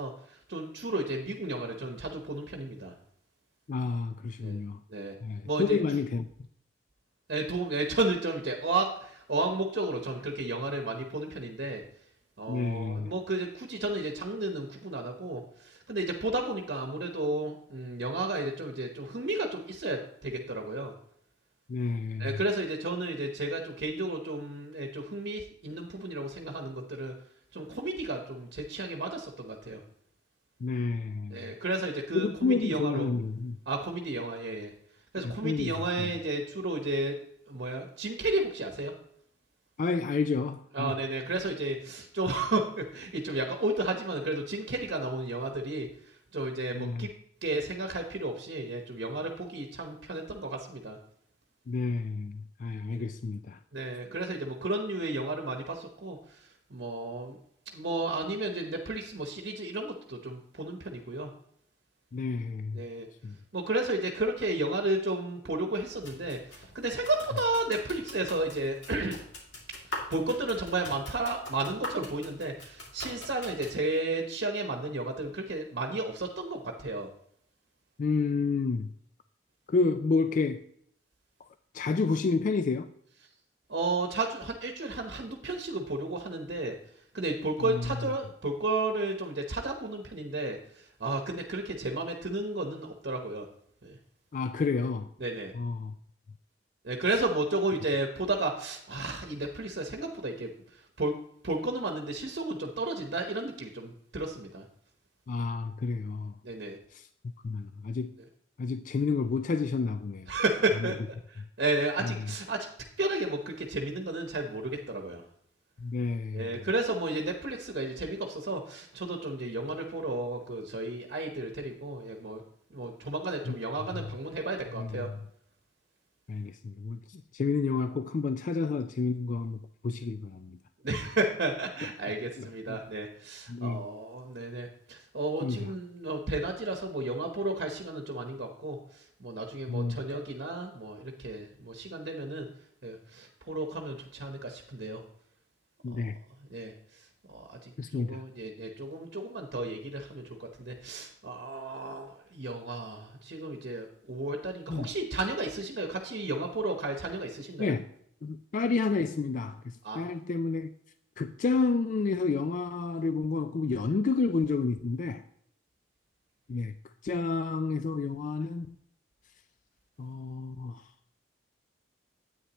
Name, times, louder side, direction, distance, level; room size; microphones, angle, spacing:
voice 1, 0.0-2.9 4.4-4.6 4.9-5.1 5.5-5.8 7.3-11.8 12.4-20.9 22.2-27.1 27.5-29.8 31.3-33.1 33.7-34.7 35.1-37.2 37.5-38.9 40.7-45.9 46.3-47.1 47.4-51.0 53.7-56.4 56.7-57.4 57.7-61.3 62.7-63.1 63.5-69.2 69.9-77.1 83.7-86.7 87.1-93.5 93.8-94.0 95.2-95.5 96.8-101.2 101.4-104.6 106.4-106.8 110.3-111.0 111.3-112.7 113.0-115.2 116.3-122.4 122.7-125.1 130.8-142.5 142.8-145.0 145.9-146.0 146.5-146.7 147.3-157.7 159.8-160.1, right 2 dB, 65° right, 1.0 m, -33 dB
voice 2, 3.7-4.8 5.2-6.3 12.5-13.1 21.7-22.4 30.6-31.4 32.1-33.6 35.2-35.7 36.0-36.1 39.8-41.0 46.7-47.1 51.7-53.6 62.1-62.8 63.2-63.3 78.0-78.9 79.7-80.6 81.7-82.9 87.6-87.9 94.3-95.1 95.5-95.9 105.3-106.3 106.9-107.1 107.4-108.1 108.6-110.3 112.0-112.1 115.8-116.5 123.5-123.6 123.9-124.0 124.8-125.1 126.3-130.6 132.4-132.8 133.5-133.9 135.4-135.7 139.7-140.0 145.8-146.2 147.8-148.2 154.7-154.9 157.6-157.9 158.2-160.7 161.2-165.2 166.5-166.7 167.0-168.7 170.0-170.8, left 4 dB, 45° left, 0.3 m, -30 dB
sound 1, 66.0-73.8, left 1 dB, 80° left, 2.5 m, -44 dB
9.9 x 8.9 x 2.9 m
head